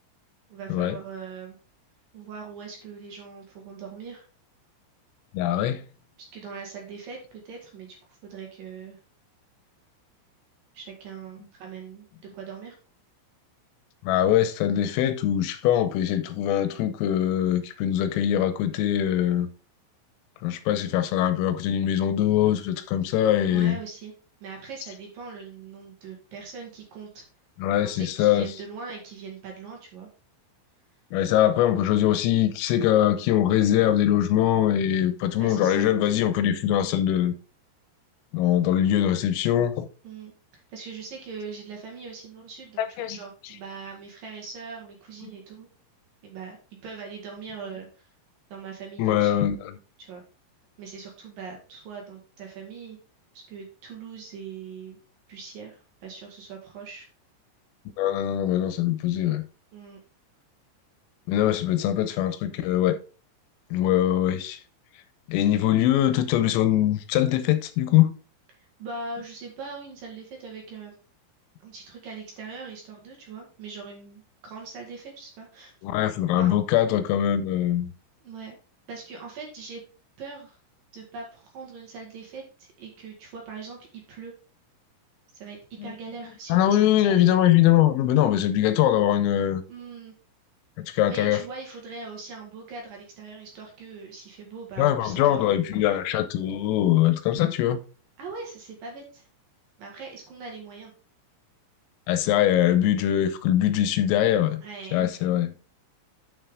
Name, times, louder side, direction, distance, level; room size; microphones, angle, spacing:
voice 1, 0.5-1.6 2.1-4.2 6.3-9.0 10.7-12.1 12.3-12.8 23.5-24.1 24.4-27.2 27.8-30.1 35.4-35.9 40.0-40.3 40.7-45.7 46.2-46.6 46.8-48.1 48.5-49.3 50.0-50.2 50.8-53.0 53.3-55.0 55.3-57.1 59.7-60.0 68.8-70.9 71.6-75.7 76.4-76.6 78.2-78.6 78.9-79.8 80.2-80.6 80.9-84.3 85.3-87.3 89.7-90.1 91.1-95.5 98.2-99.3 99.8-100.9 104.6-105.0, right 5 dB, 55° right, 2.7 m, -41 dB
voice 2, 5.3-5.8 14.1-19.5 20.4-23.8 27.6-28.5 31.1-37.3 38.3-39.9 42.8-43.2 49.0-49.6 58.0-59.5 61.3-63.0 63.7-64.6 65.3-68.2 75.8-77.9 85.8-85.9 86.5-89.6 90.8-91.4 94.8-97.8 102.1-104.6 104.9-105.5, left 11 dB, 85° left, 3.4 m, -22 dB
9.4 x 5.6 x 3.6 m
omnidirectional pair, 5.9 m